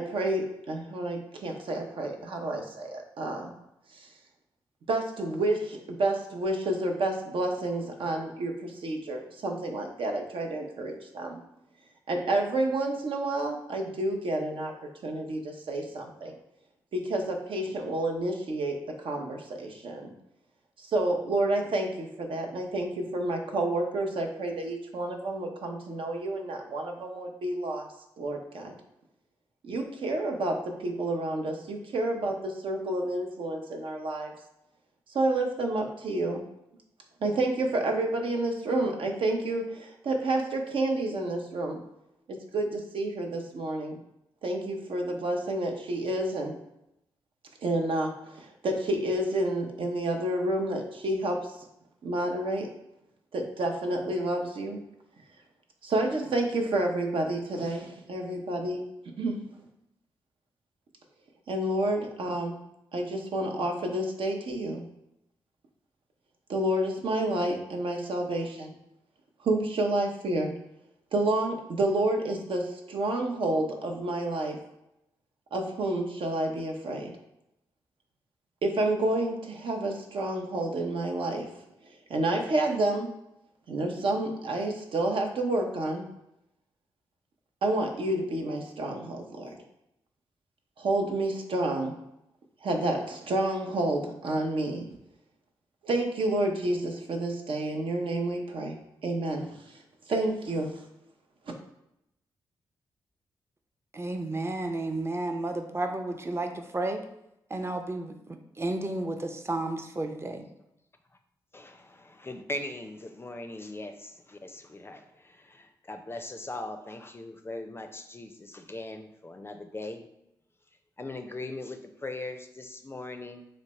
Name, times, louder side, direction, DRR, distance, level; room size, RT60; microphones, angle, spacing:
voice 1, 0.0-3.5 3.9-4.1 4.9-11.4 12.1-14.7 15.0-16.3 16.9-20.1 20.8-27.9 28.2-28.7 29.6-34.3 35.1-36.4 37.2-41.8 42.3-44.0 44.4-46.6 47.6-51.5 52.0-52.7 53.3-54.8 55.8-58.8 59.2-59.4 61.5-62.6 62.9-64.8 66.5-68.7 69.4-70.5 71.1-74.6 75.5-77.1 78.6-81.5 82.1-83.1 83.7-86.0 87.6-89.6 90.8-91.9 92.6-94.8 95.8-98.8 99.0-99.8 100.1-100.7, right 2 dB, 65° right, 2 dB, 0.6 m, -29 dB
voice 2, 103.9-107.0 107.5-110.4, right 2 dB, 25° right, 5 dB, 0.6 m, -32 dB
voice 3, 111.5-120.1 121.0-123.5, left 2 dB, 25° left, 6 dB, 0.5 m, -40 dB
3.3 x 2.1 x 4.1 m, 0.85 s
supercardioid pair, 40°, 9 cm